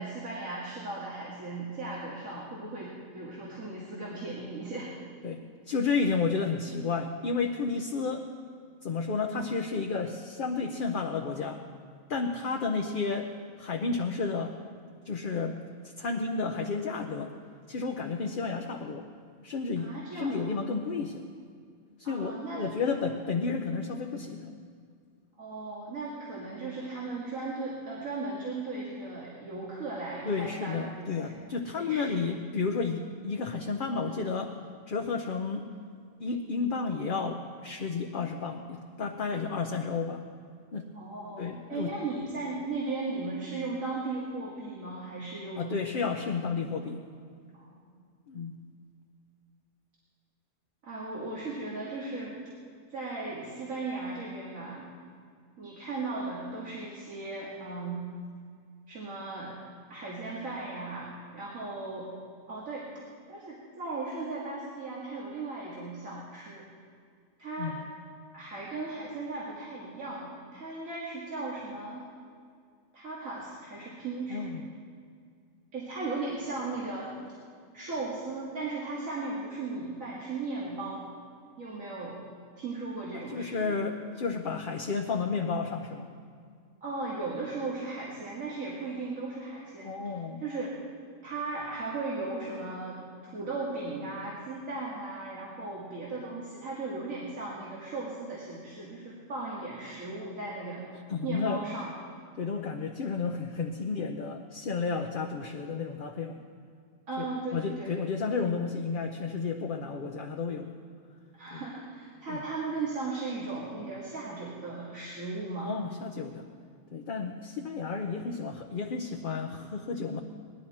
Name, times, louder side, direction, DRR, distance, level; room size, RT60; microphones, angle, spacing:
voice 1, 0.0-4.9 19.8-20.6 22.0-22.6 22.9-23.1 25.4-31.4 31.8-32.0 40.9-45.8 47.5-47.8 50.8-52.4 52.9-54.9 55.6-58.0 58.9-59.5 59.9-62.1 62.5-62.9 63.3-66.7 67.4-67.7 68.3-72.1 72.9-74.5 75.7-77.1 77.7-81.0 81.6-82.2 82.6-83.8 86.8-89.9 90.4-90.7 91.2-100.8 101.2-101.9 107.1-107.9 111.3-115.7, right 3 dB, 85° right, -6 dB, 2.3 m, -37 dB
voice 2, 5.7-8.3 8.8-11.6 12.1-13.3 13.6-14.6 15.1-15.6 16.0-17.3 17.7-19.1 19.4-21.2 22.0-24.5 30.3-34.5 34.9-35.7 36.2-40.2 40.7-40.9 41.4-41.9 45.6-47.0 48.3-48.5 67.6-67.8 74.3-74.6 83.1-86.1 89.8-90.4 101.1-101.6 102.4-106.4 107.2-107.3 107.5-110.7 111.5-111.6 112.3-112.4 115.6-116.4 116.9-120.2, left 4 dB, 50° left, 3 dB, 0.7 m, -32 dB
18.5 x 12.0 x 4.3 m, 2.2 s
omnidirectional pair, 1.4 m